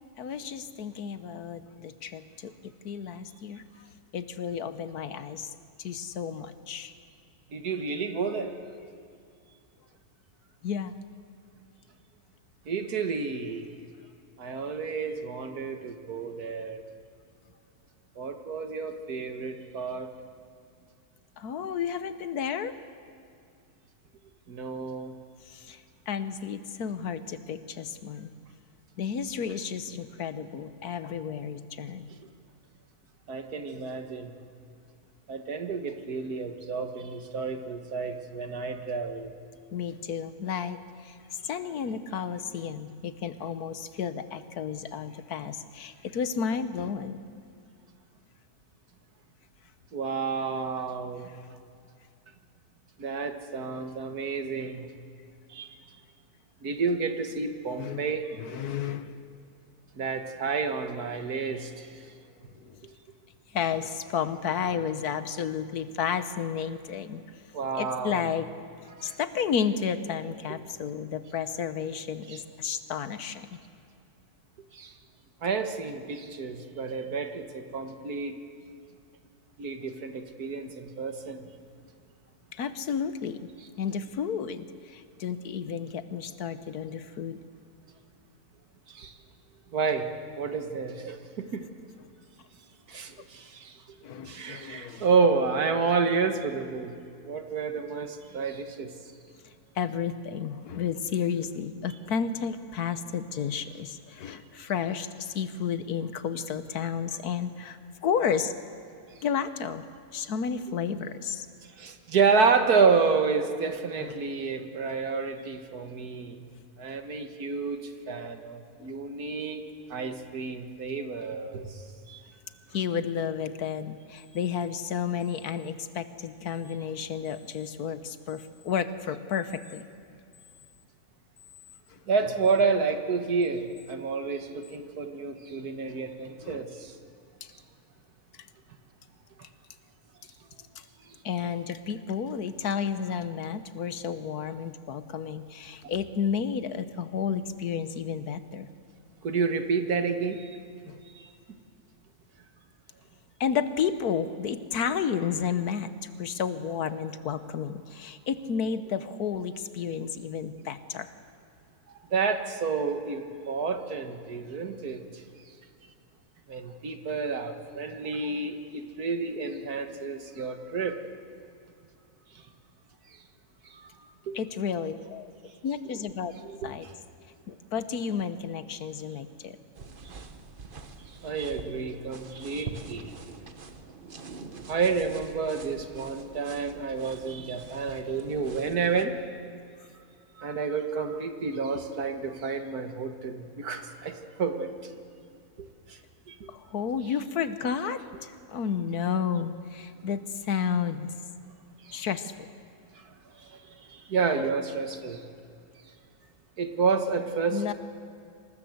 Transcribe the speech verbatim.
I was just thinking about the trip to Italy last year. It really opened my eyes to so much. Did you really go there? Yeah, Italy. I always wanted to go there. What was your favorite part? oh, you haven't been there? No. Honestly, it's so hard to pick just one. The history is just incredible everywhere you turn. I can imagine. I tend to get really absorbed in historical sites when I travel. Me too. Like standing in the Colosseum, you can almost feel the echoes of the past. It was mind blowing. Wow, that sounds amazing. Did you get to see Pompeii? That's high on my list. Yes, Pompeii was absolutely fascinating. It's like Wow. stepping into a time capsule. The preservation is astonishing. I have seen pictures, but I bet it's a completely different experience in person. Absolutely. And the food. Don't even get me started on the food. Why? What is that? Oh, I am all ears for the food. What were the must try dishes? Everything, but seriously, authentic pasta dishes, fresh seafood in coastal towns, and of course, gelato. So many flavors. Gelato is definitely a priority for me. I am a huge fan of unique ice cream flavors. You would love it then. They have so many unexpected combination that just works perf- work for perfectly. That's what I like to hear. I'm always looking for new culinary adventures. And the people, the Italians I met, were so warm and welcoming. It made the whole experience even better. Could you repeat that again? And the people, the Italians I met, were so warm and welcoming. It made the whole experience even better. That's so important, isn't it? When people are friendly, it really enhances your trip. It really does. It's not just about the sights, but the human connections you make too. I agree completely. I remember this one time I was in Japan. I don't know when I went, and I got completely lost trying to find my hotel because I forgot. Oh, you forgot? Oh no, that sounds stressful. Yeah, it was stressful. It was at No, first.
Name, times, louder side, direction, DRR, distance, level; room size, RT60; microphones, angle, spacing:
voice 1, 0.2-2.5 2.8-3.6 4.1-5.5 5.8-6.9 10.6-11.0 21.4-22.8 25.5-28.3 29.0-32.1 39.7-41.2 41.4-47.2 57.8-59.1 62.5-62.9 63.5-67.2 67.7-68.5 69.0-73.6 82.5-83.4 83.8-87.4 94.0-95.1 99.7-108.5 109.2-109.8 110.1-111.5 113.5-113.7 114.0-114.2 118.8-118.9 122.7-129.8 131.9-132.0 136.4-136.6 137.4-137.5 141.2-148.7 150.9-151.0 153.4-161.1 174.3-175.3 175.6-176.3 176.6-176.9 177.5-179.6 196.5-201.2 201.9-202.5 207.5-207.7, left 7 dB, 85° left, 12 dB, 1.5 m, -32 dB
voice 2, 7.5-8.5 12.7-13.7 14.4-16.8 18.2-20.1 24.5-25.1 33.3-34.3 35.3-39.3 49.9-51.3 53.0-54.9 55.5-55.8 56.6-58.2 60.0-61.9 67.5-68.3 69.0-69.1 72.3-72.4 74.7-74.9 75.4-78.3 79.6-81.5 88.9-89.1 89.7-90.1 90.4-91.7 92.9-93.8 94.3-96.9 97.2-98.9 111.8-116.4 116.8-117.8 118.1-119.6 119.9-121.8 122.1-122.2 132.1-136.9 149.2-150.5 151.2-151.3 162.1-165.0 166.5-171.0 173.7-173.9 174.3-174.4 176.4-176.6 180.1-180.2 181.2-183.1 184.7-189.1 190.4-194.7 195.9-196.0 196.3-196.5 201.8-202.0 203.4-205.2 206.6-207.6, right 5 dB, 85° right, 7 dB, 2.0 m, -30 dB
sound 1, 179.7-189.1, right 4 dB, 40° right, 1.2 m, -44 dB
26.0 x 19.5 x 8.0 m, 2.4 s
omnidirectional pair, 1.6 m